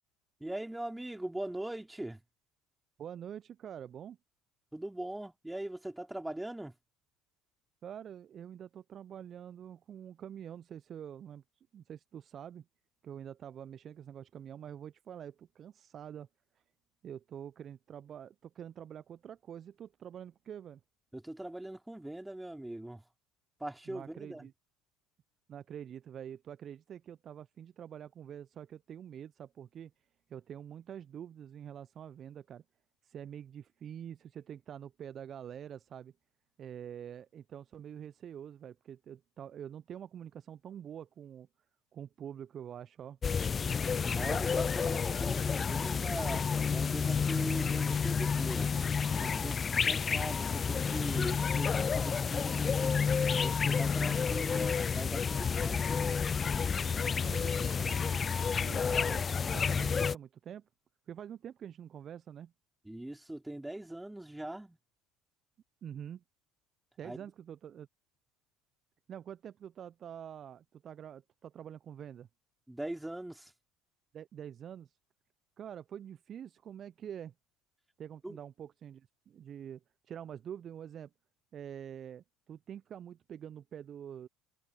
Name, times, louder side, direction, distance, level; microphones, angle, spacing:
voice 1, 0.4-2.2 4.7-6.7 21.1-23.0 23.6-24.5 44.0-48.7 49.2-56.0 62.8-64.8 67.0-67.2 72.7-73.5 78.2-78.4, right 1 dB, 5° right, 4.4 m, -41 dB
voice 2, 3.0-4.2 7.8-11.4 11.7-12.6 13.0-16.3 17.0-20.8 23.9-24.5 25.5-29.9 30.3-32.6 33.0-36.1 36.6-41.5 41.9-43.2 57.2-58.3 58.6-60.6 61.1-62.5 65.8-66.2 67.0-67.9 69.1-72.3 74.1-74.9 75.6-77.3 78.0-79.8 80.1-81.1 81.5-84.3, right 9 dB, 40° right, 0.9 m, -46 dB
sound 1, 43.2-60.2, left 6 dB, 30° left, 0.6 m, -30 dB
figure-of-eight pair, 65°, 0 cm